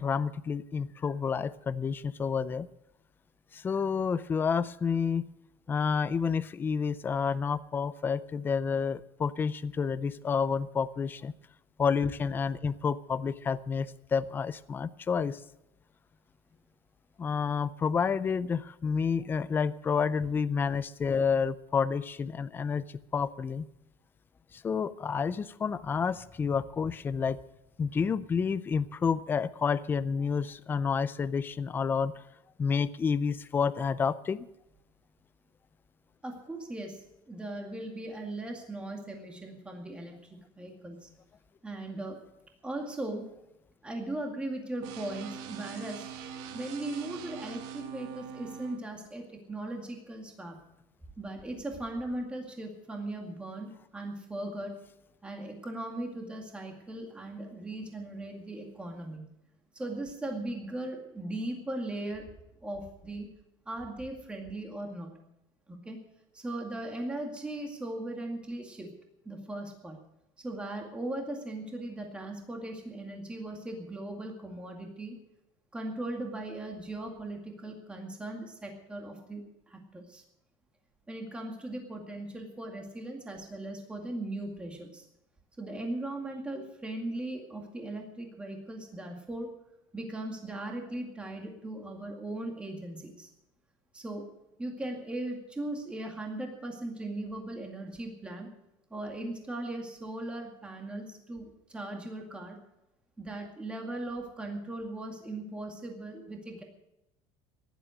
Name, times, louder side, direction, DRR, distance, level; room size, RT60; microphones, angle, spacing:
voice 1, 0.0-2.7 3.5-5.3 5.7-11.3 11.8-15.4 17.2-22.8 23.1-23.7 24.5-27.4 27.8-32.2 32.6-34.5, left 6 dB, 15° left, 16 dB, 0.4 m, -29 dB
voice 2, 36.2-37.0 37.3-40.1 40.6-41.1 41.6-42.2 42.6-43.2 43.8-46.1 46.5-50.6 51.2-54.7 55.2-59.2 59.7-62.3 62.6-63.3 63.7-65.1 65.7-66.0 66.3-68.9 69.2-70.0 70.4-75.2 75.7-80.2 81.1-85.0 85.6-89.5 89.9-93.3 93.9-94.3 94.6-98.5 98.9-102.6 103.2-106.6, right 1 dB, 10° right, 2 dB, 2.2 m, -38 dB
sound 1, 44.8-48.8, right 8 dB, 80° right, 1.8 m, -42 dB
15.5 x 11.5 x 6.5 m, 0.87 s
cardioid pair, 160°, 12 cm